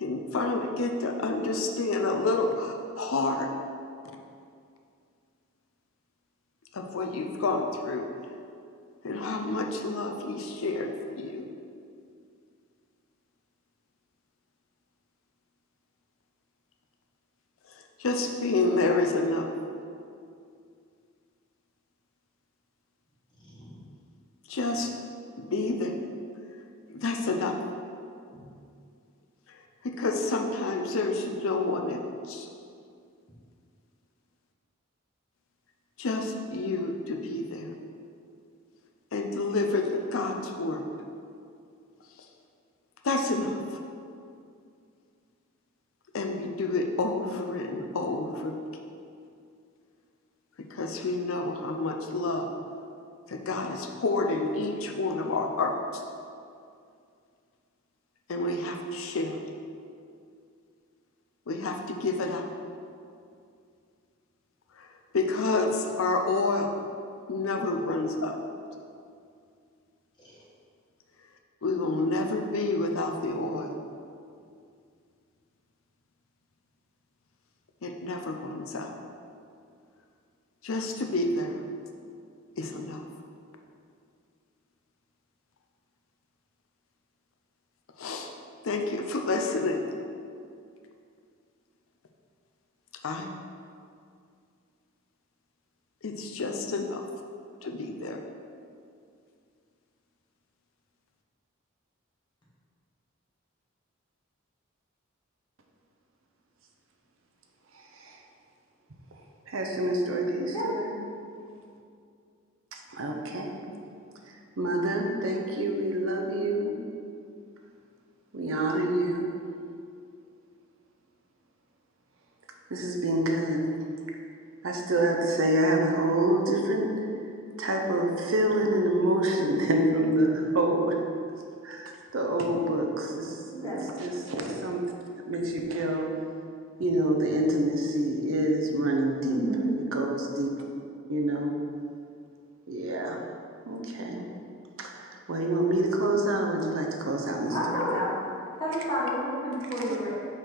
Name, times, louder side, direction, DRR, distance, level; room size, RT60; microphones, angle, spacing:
voice 1, 0.0-3.5 6.7-8.0 9.0-11.4 18.0-19.5 24.5-24.9 25.4-25.9 26.9-27.5 29.8-32.0 32.3-32.5 36.0-37.7 39.1-40.8 43.0-43.8 46.1-48.5 50.7-52.5 53.3-56.0 58.3-59.4 61.5-62.5 64.8-64.9 65.1-66.7 67.3-68.3 71.6-73.7 77.8-78.9 80.6-81.6 82.6-83.0 88.0-88.3 88.6-89.8 93.0-93.3 96.0-97.0 97.6-98.2, left 3 dB, 85° left, 4 dB, 0.6 m, -29 dB
voice 2, 23.5-23.8 28.3-28.5 70.2-70.3 110.5-110.6 133.5-133.8 139.2-139.7 147.5-148.1 148.6-150.1, equal, 25° left, -7 dB, 1.7 m, -30 dB
voice 3, 109.5-110.9 112.9-113.6 114.6-116.7 118.3-119.3 122.7-123.7 124.6-126.9 127.6-131.0 131.6-133.4 133.6-133.7 134.0-134.8 135.3-136.1 136.8-139.4 139.9-140.5 141.1-141.5 142.7-143.2 143.7-144.3 144.8-147.8, right 1 dB, 80° right, 2 dB, 0.8 m, -27 dB
5.9 x 4.9 x 4.6 m, 2.4 s
head